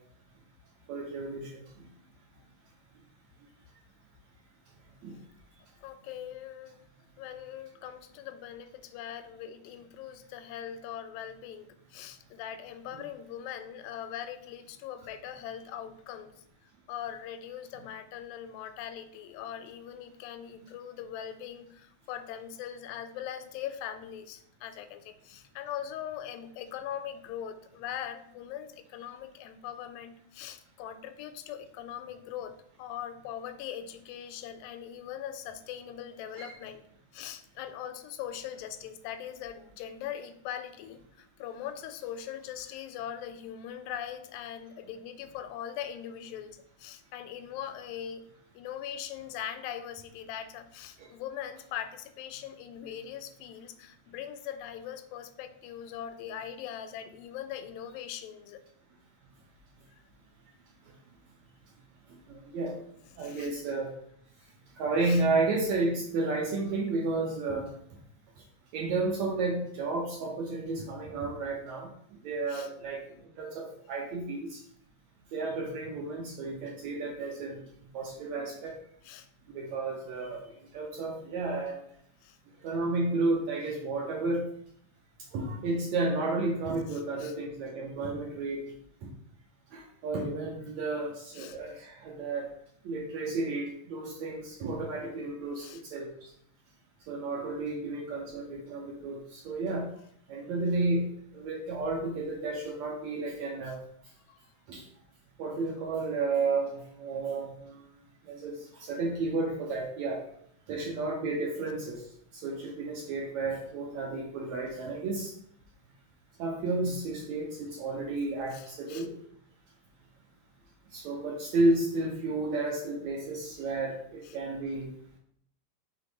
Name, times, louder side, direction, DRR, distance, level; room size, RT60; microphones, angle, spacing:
voice 1, 0.9-1.5 5.0-5.2 36.4-36.6 51.0-51.1 62.3-62.8 63.2-63.9 64.8-67.7 68.7-71.9 72.2-73.0 73.4-74.6 75.3-77.6 77.9-78.8 79.5-80.4 80.7-81.8 82.6-84.4 85.3-88.6 89.0-89.1 89.7-92.5 92.8-96.3 97.1-99.9 100.3-101.1 101.3-103.8 104.7-104.8 105.4-107.8 108.3-110.2 110.7-112.0 112.3-115.3 116.4-119.2 120.9-124.9, right 3 dB, 80° right, -1 dB, 1.6 m, -32 dB
voice 2, 5.8-6.8 7.2-16.4 16.9-36.8 37.1-48.2 48.5-58.6 63.2-63.5 65.0-65.2 72.5-72.7 79.0-79.3 82.2-82.4 86.9-87.3 91.3-91.6 95.6-95.8 104.3-104.4 118.5-119.1 124.2-124.4, left 10 dB, 90° left, 9 dB, 2.3 m, -41 dB
6.1 x 2.9 x 5.2 m, 0.68 s
omnidirectional pair, 4.0 m